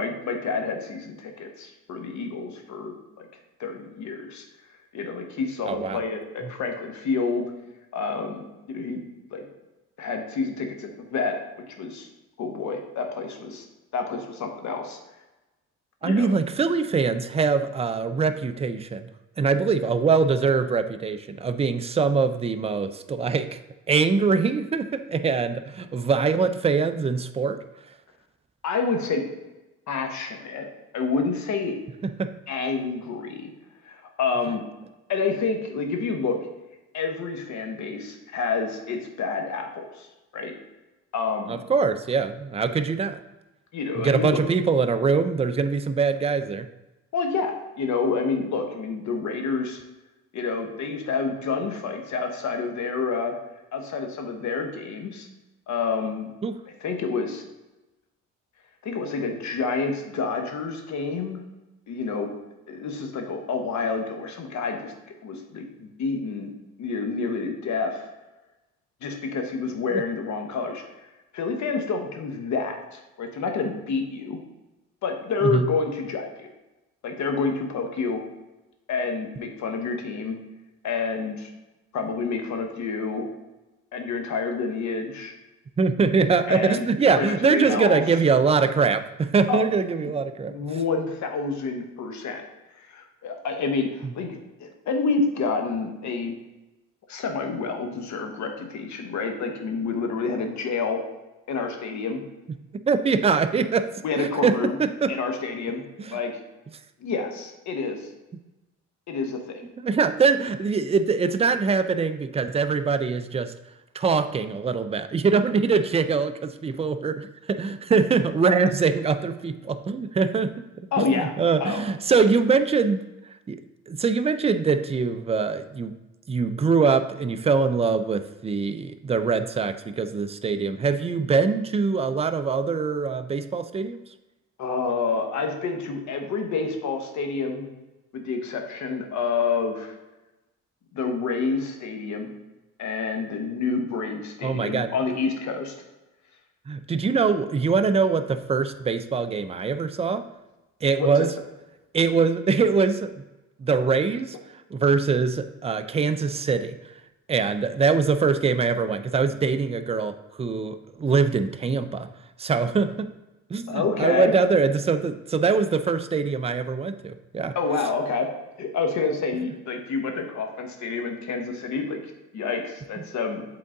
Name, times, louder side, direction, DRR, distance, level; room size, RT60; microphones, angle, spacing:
voice 1, 0.0-3.3 3.6-4.4 4.9-7.5 7.9-9.0 9.3-9.4 10.0-11.3 11.7-12.1 12.4-13.6 13.9-15.0 16.0-16.3 28.6-29.2 29.9-30.7 30.9-31.8 32.5-33.5 33.8-34.6 35.1-36.4 36.9-40.1 40.3-40.5 41.1-41.6 43.7-44.5 47.1-49.8 50.3-53.3 53.7-55.3 55.7-56.3 56.8-57.4 58.8-61.4 61.9-62.3 62.7-64.9 65.2-66.5 66.8-68.1 69.0-70.8 71.3-74.4 75.0-76.5 77.0-78.2 78.9-80.4 80.8-81.5 81.9-83.3 83.9-85.3 86.5-86.9 87.2-88.0 89.5-89.7 90.0-90.1 90.5-92.5 92.7-96.3 97.1-101.0 101.5-102.2 104.0-104.8 105.1-105.8 106.1-106.3 107.0-108.1 109.1-109.6 120.9-121.3 121.6-121.8 134.6-137.7 138.1-139.9 140.9-142.3 142.8-145.7 151.0-151.2 163.7-164.3 167.5-168.3 168.6-173.4, left 4 dB, 70° left, 4 dB, 1.1 m, -28 dB
voice 2, 5.7-6.0 16.0-19.0 19.4-23.6 23.9-27.6 32.0-32.3 41.5-43.2 44.0-46.7 56.4-56.6 69.9-70.0 75.4-75.7 85.8-90.5 94.0-94.1 102.9-105.2 106.0-106.2 109.8-113.5 113.9-123.0 123.5-123.6 123.9-125.9 126.3-134.0 144.4-144.9 146.7-150.3 150.8-151.3 151.9-153.1 153.6-154.4 154.7-156.8 157.3-162.1 162.4-163.1 163.5-167.6, right 5 dB, 20° right, 10 dB, 0.4 m, -23 dB
7.7 x 3.8 x 3.7 m, 1.0 s
cardioid pair, 90°, 30 cm